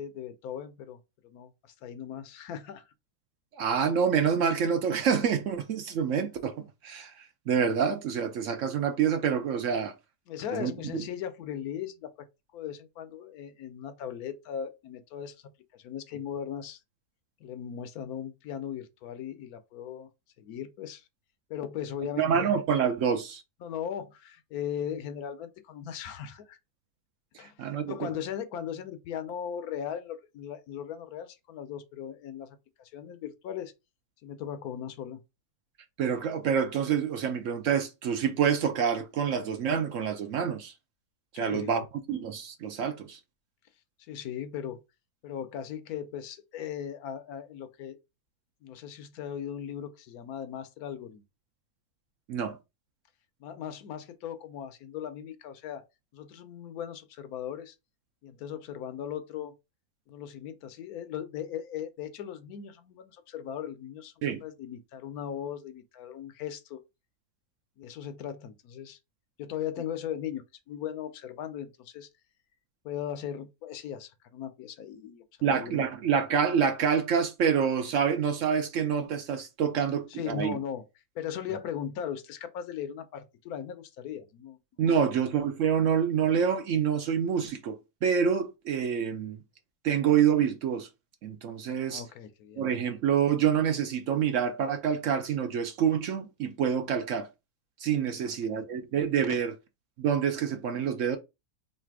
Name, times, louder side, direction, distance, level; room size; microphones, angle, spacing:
voice 1, 0.0-2.8 10.3-12.3 12.5-15.4 15.7-16.8 17.4-20.1 20.4-21.0 21.5-22.5 23.6-26.6 27.4-33.7 34.2-35.2 41.3-41.8 44.1-44.8 45.2-48.0 48.6-51.2 53.4-55.8 56.1-57.8 58.2-59.5 60.1-64.1 64.4-66.8 67.8-69.0 69.4-72.1 72.8-75.8 80.1-80.9 81.1-84.6 91.8-92.7 98.2-98.7 99.3-99.4, left 9 dB, 75° left, 1.1 m, -38 dB
voice 2, 3.5-6.5 6.8-9.9 10.5-11.0 22.2-23.4 27.4-28.1 36.0-40.7 41.3-43.2 52.3-52.6 64.2-64.4 75.4-80.6 84.8-89.4 89.8-90.9 91.2-92.0 92.6-97.3 97.8-99.5 100.0-101.2, right 7 dB, 65° right, 0.8 m, -27 dB
3.2 x 2.5 x 4.5 m
omnidirectional pair, 1.6 m